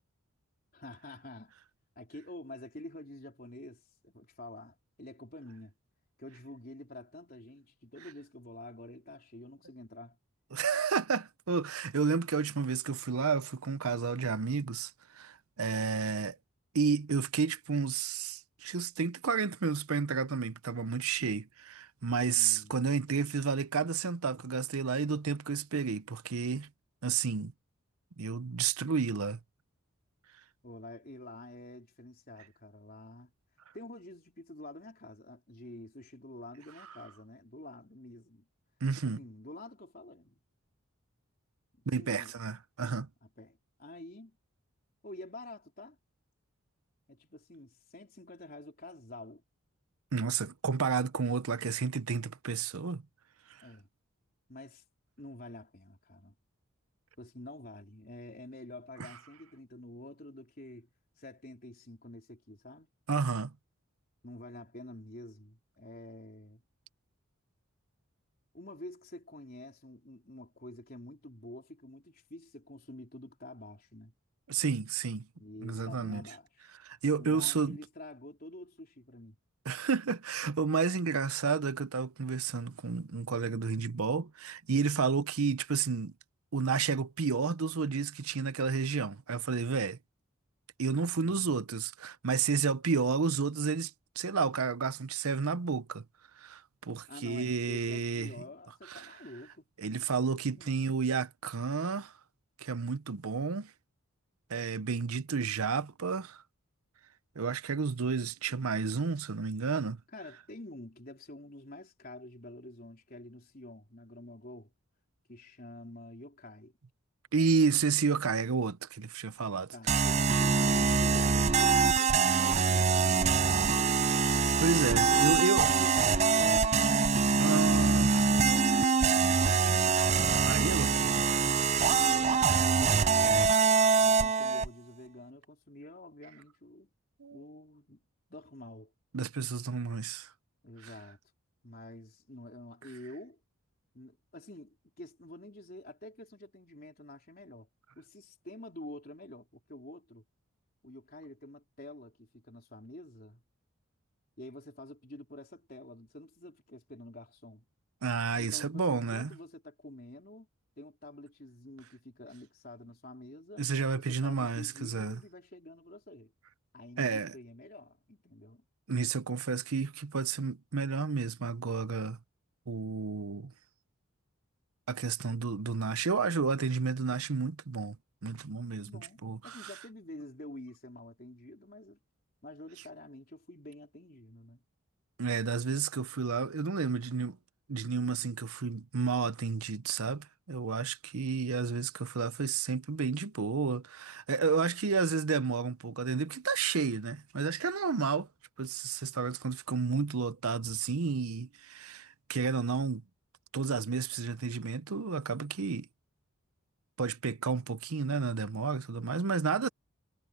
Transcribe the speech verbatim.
Aquele, oh, mas aquele rodízio japonês, eu vou te falar, ele é culpa minha. Que eu divulguei ele pra tanta gente que toda vez que eu vou lá, agora ele tá cheio, eu não consigo entrar. Eu eu lembro que a última vez que eu fui lá, eu fui com um casal de amigos, é, e eu fiquei tipo uns, acho que uns trinta, quarenta minutos pra entrar também, porque tava muito cheio. Mas Hum. quando eu entrei, eu fiz valer cada centavo que eu gastei lá e do tempo que eu esperei, porque, assim, eu destruí lá. Pô, lá, e lá é diferenciado, cara. Lá tem um rodízio de pizza do lado da minha casa, ah, de sushi do lado da minha casa, né? Do lado mesmo. Tipo Uhum, assim, do lado que eu falo, é bem cinco perto, minutos né? Aham. a pé. Aí, pô, e é barato, tá? É tipo assim, cento e cinquenta reais o casal. Nossa, comparado com o outro lá que é cento e trinta por pessoa. É, mas não vale a pena, cara. Tipo assim, não vale. É, é melhor pagar cento e trinta no outro do que setenta e cinco nesse aqui, sabe? Aham. Não vale a pena mesmo. É, uma vez que você conhece um- um- uma coisa que é muito boa, fica muito difícil você consumir tudo que tá abaixo, né? Sim, sim, E esse tá bem exatamente. abaixo. Eu, eu Mas sou. ele estragou todo o outro sushi pra mim. O mais engraçado é que eu tava conversando com um colega do handball e ele falou que, tipo assim, o Nash era o pior dos rodízios que tinha naquela região. Aí eu falei, velho, eu não fui nos outros, mas se esse é o pior, os outros, eles, sei lá, o cara o garçom te serve na boca. Ah, não, é. Se esse é o Porque pior, você tá maluco. ele falou que tem o Yakan, que é muito bom, é Bendito Japa, eu acho que eram os dois, tinha mais um, se eu não me engano. Cara, tem um que deve ser um dos mais caros de Belo Horizonte, que é ali no Sion, na Gromogol, que chama Yokai. Isso, esse Yokai era o outro que ele tinha falado. Yokai. Esse aí é espetacular. Pois é, eu, eu, ah, Marília? É, quando eu consumia o rodízio vegano, eu consumia, obviamente, o, o normal. Das pessoas normais. Exato. Mas não- eu, eu, assim, que- não vou nem dizer, até questão de atendimento eu não achei melhor. O sistema do outro é melhor, porque o outro, o Yokai, ele tem uma tela que fica na sua mesa, e aí você faz o pedido por essa tela. Você não precisa ficar esperando o garçom. Ah, Então, isso é tipo assim, bom, enquanto né? você está comendo, tem um tabletzinho que fica anexado na sua mesa, E você já vai você pedindo faz o mais, se quiser. pedido e vai chegando para você. Aí nisso É, aí é melhor, entendeu? nisso eu confesso que, que pode ser melhor mesmo. Agora, o, a questão do, do Nash, eu acho o atendimento do Nash muito bom. Muito bom mesmo. Bom, Tipo, assim, já teve vezes de eu ir ser mal atendido, mas majoritariamente eu fui bem atendido, né? é, das vezes que eu fui lá, eu não lembro de, nenhum- de nenhuma assim que eu fui mal atendido, sabe? Eu acho que às vezes que eu fui lá foi sempre bem de boa. É, eu acho que às vezes demora um pouco a atender, porque tá cheio, né? Mas acho que é normal. Tipo, esses restaurantes quando ficam muito lotados assim, e querendo ou não, todas as mesas precisam de atendimento, acaba que pode pecar um pouquinho, né? Na demora e tudo mais, mas nada.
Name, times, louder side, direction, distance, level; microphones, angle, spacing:
voice 1, 0.7-1.6 2.0-5.7 6.2-10.2 22.4-22.8 30.6-33.3 33.7-38.5 39.0-40.4 42.0-42.3 43.2-44.4 45.0-46.0 47.1-49.4 53.6-53.9 54.5-54.8 55.2-56.3 57.2-60.9 61.2-62.9 64.2-66.6 68.5-74.1 75.3-76.8 77.2-79.4 91.2-91.5 97.1-100.9 110.1-114.7 115.3-116.8 119.7-124.0 125.1-126.8 127.2-129.6 131.9-133.5 134.0-136.9 137.3-138.0 138.3-138.9 140.6-141.2 141.6-143.4 143.9-147.7 148.0-150.2 150.8-153.4 154.4-157.7 158.4-160.5 160.8-163.6 164.0-166.3 166.7-168.6 178.8-182.0 182.4-184.6, left 1 dB, 40° left, 3.9 m, -48 dB
voice 2, 10.5-16.4 16.7-26.7 27.0-27.5 28.2-29.4 38.8-39.2 41.9-43.1 50.1-53.0 63.1-63.5 74.5-75.3 75.6-76.2 76.8-77.8 79.7-86.1 86.5-90.0 90.8-93.9 94.2-96.0 96.4-98.3 98.9-99.1 99.8-102.1 102.6-103.7 104.5-106.4 107.4-110.0 117.3-120.0 122.5-122.7 124.3-125.7 127.4-128.1 130.5-131.3 133.8-133.9 137.2-137.4 139.1-140.3 158.0-159.3 163.6-165.2 167.0-167.3 168.9-172.2 172.7-173.5 174.9-178.0 178.2-179.7 185.2-187.4 187.7-198.3 198.6-203.0 203.5-205.9 207.0-209.7, right 5 dB, 85° right, 0.7 m, -31 dB
sound 1, 119.9-134.7, right 5 dB, 30° right, 0.5 m, -25 dB
head